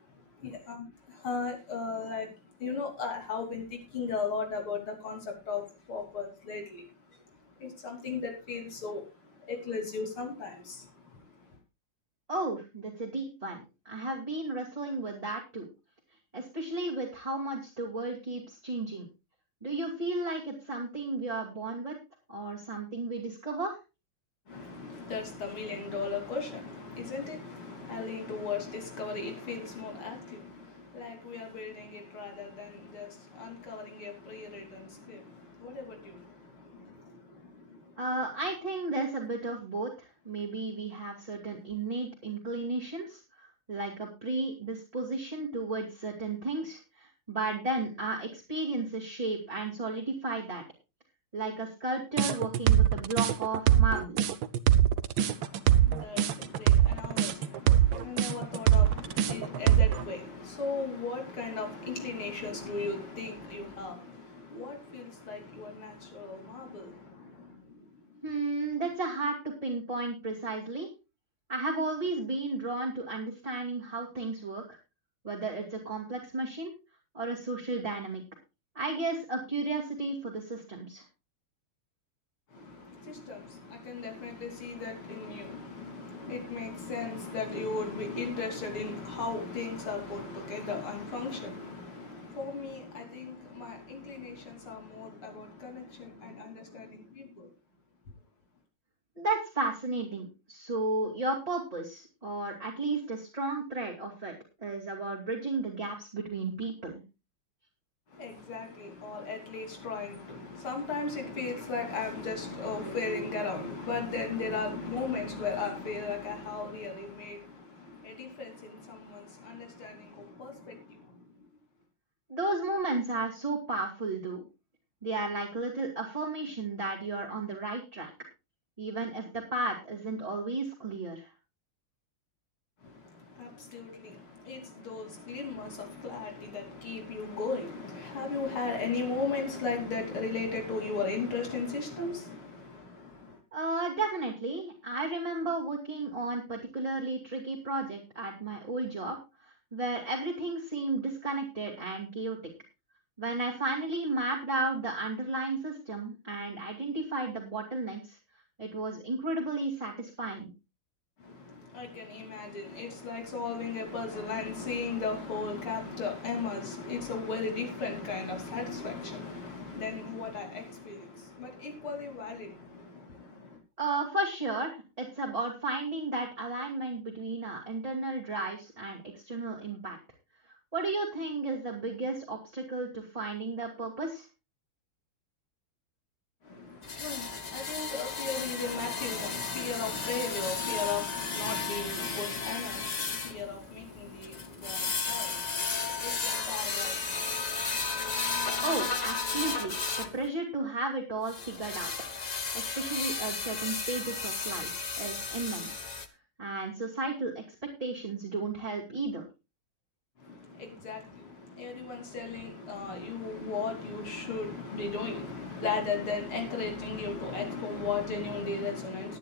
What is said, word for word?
Yeah, uh, uh, like you know, I have been thinking a lot about the concept of purpose lately. It's something that feels so elusive sometimes. Oh, that's a deep one. I have been wrestling with that too, especially with how much the world keeps changing. Do you feel like it's something we are born with or something we discover? That's the million dollar question, isn't it? I lean towards discovery. It feels more active, like we are building it rather than just uncovering a pre-written script. What about you? Uh, I think there's a bit of both. Maybe we have certain innate inclinations, like a predisposition towards certain things, but then our experiences shape and solidify that, like a sculptor working with a block of marble. That's a great analogy. I never thought of it as that way. So, what kind of inclinations do you think you have? What feels like your natural marble? Hmm, that's a hard to pinpoint precisely. I have always been drawn to understanding how things work, whether it's a complex machine or a social dynamic. I guess a curiosity for the systems. Systems. I can definitely see that in you. It makes sense that you would be interested in how things are put together and function. For me, I think my inclinations are more about connection and understanding people. That's fascinating. So, your purpose, or at least a strong thread of it, is about bridging the gaps between people. Exactly, or at least trying to. Sometimes it feels like I'm just uh, failing around, but then there are moments where I feel like I have really made a difference in someone's understanding or perspective. Those moments are so powerful, though. They are like little affirmation that you are on the right track, even if the path isn't always clear. Absolutely. It's those glimmers of clarity that keep you going. Have you had any moments like that related to your interest in systems? Uh, definitely. I remember working on particularly tricky project at my old job where everything seemed disconnected and chaotic. When I finally mapped out the underlying system and identified the bottlenecks, it was incredibly satisfying. I can imagine. It's like solving a puzzle and seeing the whole capture emerge. It's a very different kind of satisfaction than what I experience, but equally valid. Uh, for sure, it's about finding that alignment between our internal drives and external impact. What do you think is the biggest obstacle to finding the purpose? Hmm, I think uh, fear is a massive one. Fear of failure, fear of not being good enough, fear of making the wrong choice. It can paralyze. Oh, absolutely. The pressure to have it all figured out, especially at certain stages of life, is immense. And societal expectations don't help either. Exactly. Everyone's telling uh, you what you should be doing rather than encouraging you to explore what genuinely resonates.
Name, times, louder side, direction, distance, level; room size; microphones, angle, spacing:
voice 1, 0.4-2.3 2.6-6.9 7.6-11.2 24.5-37.9 55.3-67.8 82.5-97.5 108.1-121.2 132.8-143.4 161.2-173.6 186.4-198.6 210.2-219.2, left 4 dB, 85° left, 4.0 m, -37 dB
voice 2, 12.3-15.7 16.3-19.1 19.6-22.0 22.3-23.8 38.0-50.6 51.3-54.2 68.2-70.9 71.5-74.8 75.2-76.7 77.1-78.2 78.7-81.0 99.2-104.4 104.6-107.0 122.3-124.4 125.0-128.1 128.8-131.3 143.5-149.2 149.4-152.4 153.2-158.2 158.6-160.5 173.8-180.0 180.7-184.3 198.6-201.9 202.5-205.9 206.4-207.4 207.8-209.2, right 2 dB, 15° right, 2.4 m, -33 dB
sound 1, 52.2-60.0, right 10 dB, 75° right, 1.6 m, -22 dB
sound 2, 186.8-200.2 201.3-206.1, left 5 dB, 60° left, 0.4 m, -34 dB
21.0 x 9.9 x 2.4 m
omnidirectional pair, 2.3 m